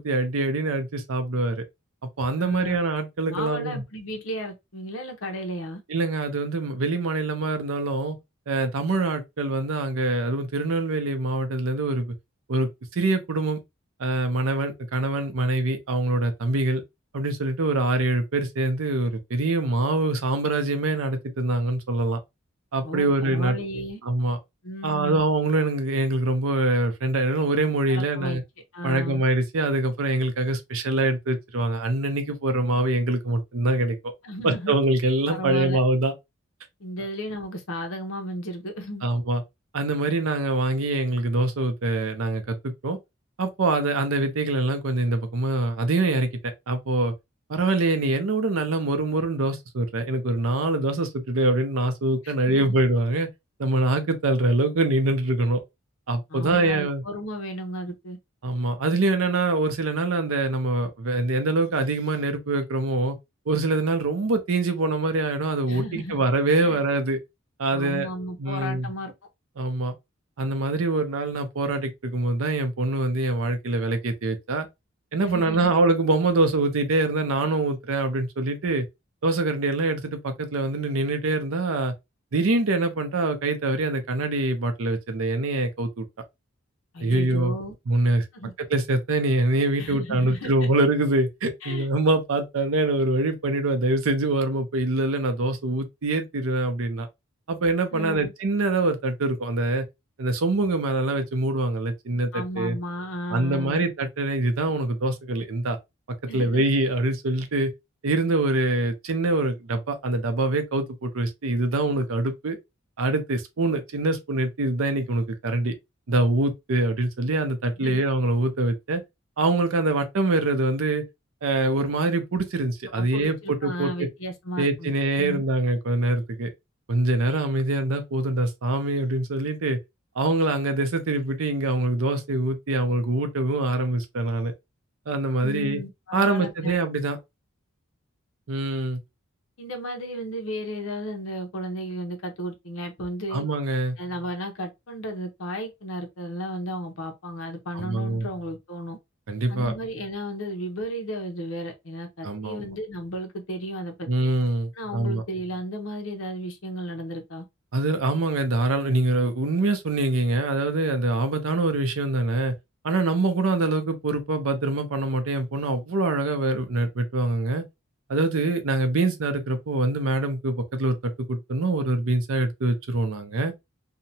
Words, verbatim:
அடி அடின்னு அடிச்சு சாப்பிடுவாரு. அப்போ அந்த ம். மாரியான ஆட்களுக்கெல்லாம் மாவெல்லாம் எப்படி வீட்லயே அரைச்சுப்பீங்களா? இல்ல கடையிலயா? இல்லங்க. அது வந்து வெளி மாநிலமா இருந்தாலும், அ தமிழ் ஆட்கள் வந்து அங்க அதுவும் திருநெல்வேலி மாவட்டத்திலருந்து ஒரு ஒரு சிறிய குடும்பம். அ மணவன், கணவன், மனைவி, அவங்களோட தம்பிகள் அப்படின்னு சொல்லிட்டு ஒரு ஆறு, ஏழு பேர் சேர்ந்து ஒரு பெரிய மாவு சாம்ராஜ்யமே நடத்திட்டு இருந்தாங்கன்னு சொல்லலாம். ஓ! அப்படி ஒரு நட்பு. பரவாயில்லையே! ஆமா. அ ம். அதுவும் அவங்களும் எனக்கு எங்களுக்கு ரொம்ப ஃப்ரெண்ட் ஆயிடும். ஒரே மொழியில நாங்க பழக்கமாயிடுச்சு. ஆ. பழக்கமாயிடுச்சு. அதுக்கப்புறம் எங்களுக்காக ஸ்பெஷலா எடுத்து வச்சுருவாங்க. அன்னன்னைக்கு போடுற மாவு எங்களுக்கு மட்டும் தான் கிடைக்கும். மத்தவங்களுக்கு எல்லாம் பழைய பரவால்ல. மாவு தான். இந்த இதுலயும் நமக்கு சாதகமா அமைஞ்சிருக்கு. ஆமா. அந்த மாரி நாங்க வாங்கி எங்களுக்கு தோசை ஊத்த நாங்க கத்துக்கிட்டோம். அப்போ அத அந்த வித்தைகள் எல்லாம் கொஞ்சம் இந்த பக்கமா அதையும் இறக்கிட்டேன். அப்போ "பரவாயில்லையே! நீ என்ன விட நல்லா மொறு மொறுன்னு தோசை சுடுற. எனக்கு ஒரு நாலு தோசை சுட்டுடு" அப்படின்னு நாசூக்கா நழுவி போயிடுவாங்க. நம்ம நாக்கு தள்ளுற அளவுக்கு நின்னுட்டு இருக்கணும். அப்பதான் ஆமா. அது என் பொறும வேணுங்க அதுக்கு. ஆமா. அதுலயும் என்னன்னா, ஒரு சில நாள் அந்த நம்ம வெ எந்த அளவுக்கு அதிகமா நெருப்பு வைக்கிறோமோ, ஒரு சில நாள் ரொம்ப தீஞ்சு போன மாரி ஆயிடும். அது ஒட்டிக்கிட்டு வரவே வராது. அது ஆமாமா. ம். போராட்டமா இருக்கும். ஆமா. அந்த மாதிரி ஒரு நாள் நான் போராடிட்டு இருக்கும்போது தான் என் பொண்ணு வந்து என் வாழ்க்கையில விளக்கேத்தி வச்சா. என்ன பண்ணான்னா, அவளுக்கு பொம்மை தோசை ஊத்திட்டே இருந்தேன். நானும் ஊத்துறேன் அப்படின்னு சொல்லிட்டு, தோசை கரண்டி எல்லாம் எடுத்துட்டு பக்கத்துல வந்துட்டு நின்னுட்டே இருந்தா, திடீர்ன்ட்டு என்ன பண்ணிட்டா, அவ கை தவறி அந்த கண்ணாடி பாட்டில்ல வச்சிருந்த எண்ணெய கவுத்து விட்டா. ஐயய்யோ! ஐய்யய்யோ! உன்ன பக்கத்துல சேர்த்தா நீ என்னைய வீட்ட விட்டு அனுப்பிச்சுருவ போல இருக்குது. எங்க அம்மா பார்த்தான்னா என்ன ஒரு வழி பண்ணிடுவா. தயவு செஞ்சு ஓரமா போய் இல்ல, இல்ல நான் தோசை ஊத்தியே தீருவேன் அப்டின்னா. அப்ப என்ன பண்ணேன், அந்த ம். சின்னதா ஒரு தட்டு இருக்கும். அந்த அந்த சொம்புங்க மேலலாம் வச்சு மூடுவாங்கல்ல சின்ன தட்டு. ஆமாமா. ஆ, அந்த ஆ. மாரி தட்டுல இதுதான் உனக்கு தோசை கல்லு. இந்தா பக்கத்துல வையி அப்டின்னு சொல்லிட்டு இருந்த ஒரு சின்ன ஒரு டப்பா. அந்த டப்பாவே கவுத்து போட்டு வச்சுட்டு, இதுதான் உனக்கு அடுப்பு. அடுத்து ஸ்பூனு சின்ன ஸ்பூன் எடுத்து இதுதான் இன்னைக்கு உனக்கு கரண்டி. இந்தா ஊத்து அப்படின்னு சொல்லி அந்த தட்டிலேயே அவங்கள ஊத்த வச்சேன். அவங்களுக்கு அந்த வட்டம் ஏறுறது வந்து அ ஒரு மாதிரி புடிச்சிருந்துச்சு. ரொம்ப அதையே போட்டு, புடிச்சிருக்கும். ஆ போட்டு வித்தியாசமா இருக்கும். தேய்ச்சினே ம். இருந்தாங்க கொஞ்ச நேரத்துக்கு. கொஞ்ச நேரம் அமைதியா இருந்தா போதும்டா சாமி அப்படின்னு சொல்லிட்டு, அவங்கள அங்க திசை திருப்பிட்டு, இங்க அவங்களுக்கு தோசைய ஊத்தி அவங்களுக்கு ஊட்டவும் ஆரம்பிச்சுட்டேன் நானு. அந்த மாதிரி ம். பரவால்லங்க. ஆரம்பிச்சதே அப்படிதான். ம். இந்த மாதிரி வந்து வேற ஏதாவது அந்த குழந்தைகள் வந்து கத்துக் குடுத்தீங்களா? இப்ப வந்து ஆமாங்க. அ நம்மலாம் கட் பண்றது, காய்க்கு நறுக்கிறதெல்லாம் வந்து அவங்க பார்ப்பாங்க. அது ஆமாங்க. பண்ணணுன்ட்டு அவங்களுக்கு தோணும். கண்டிப்பா. அந்த மாரி ஏன்னா வந்து அது விபரீத இது வேற. ஏன்னா கத்தி ஆமாமா. வந்து நம்பளுக்கு தெரியும் அத பத்தி. ம். ஆனா ஆமா. அவங்களுக்கு தெரியல. அந்த மாதிரி ஏதாவது விஷயங்கள் நடந்திருக்கா? அது ஆமாங்க. தாராளம் நீங்க உண்மையா சொன்னீங்கங்க. அதாவது அது ஆபத்தான ஒரு விஷயம் தானே. ஆனா நம்ம கூட அந்த அளவுக்கு பொறுப்பா, பத்திரமா பண்ண மாட்டோம். என் பொண்ணு அவ்ளோ அழகா வெ ந வெட்டுவாங்கங்க. அதாவது நாங்க பீன்ஸ் நறுக்கிறப்போ வந்து மேடம்க்கு பக்கத்துல ஒரு தட்டு குடுத்துடணும். ஒரு ஒரு பீன்ஸா எடுத்து வச்சுருவோம் நாங்க.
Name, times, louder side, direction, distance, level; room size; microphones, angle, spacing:
voice 1, 0.0-1.6 2.2-3.8 5.9-8.2 8.5-12.1 12.5-13.6 14.0-16.8 17.1-22.2 22.7-23.6 24.0-24.4 24.8-28.4 28.8-34.1 34.4-36.1 39.0-39.4 39.7-43.0 43.4-46.3 46.7-47.1 47.5-53.3 53.6-55.6 56.1-57.0 58.4-63.2 63.5-67.2 67.6-68.1 68.4-68.9 69.6-69.9 70.4-74.7 75.1-78.9 79.2-81.9 82.3-86.1 87.0-87.5 87.9-88.3 88.7-97.1 97.5-99.8 100.2-102.8 103.3-105.8 106.3-107.7 108.0-112.6 113.0-115.7 116.1-119.0 119.4-121.0 121.4-124.1 124.6-126.5 126.9-129.8 130.2-134.5 135.1-135.8 136.1-137.2 138.5-139.0 143.3-144.0 147.7-148.3 149.3-149.7 152.2-152.7 154.1-155.2 157.7-162.5 162.8-167.6 168.1-173.5, right 2 dB, 75° right, 0.6 m, -24 dB
voice 2, 2.4-2.8 3.2-5.8 22.8-24.0 24.6-25.2 27.9-28.4 28.7-29.2 34.2-34.7 35.3-35.8 36.8-39.0 52.2-52.8 56.3-58.2 65.7-66.2 66.6-66.8 67.7-69.1 75.2-75.7 86.9-87.7 88.3-88.5 89.8-90.7 91.6-91.9 97.9-98.3 102.3-103.8 106.3-106.7 117.8-118.0 122.9-125.4 135.3-136.8 139.6-143.4 144.0-149.0 149.5-154.3 154.8-157.4, equal, 70° left, 0.8 m, -34 dB
2.8 x 2.1 x 2.7 m
head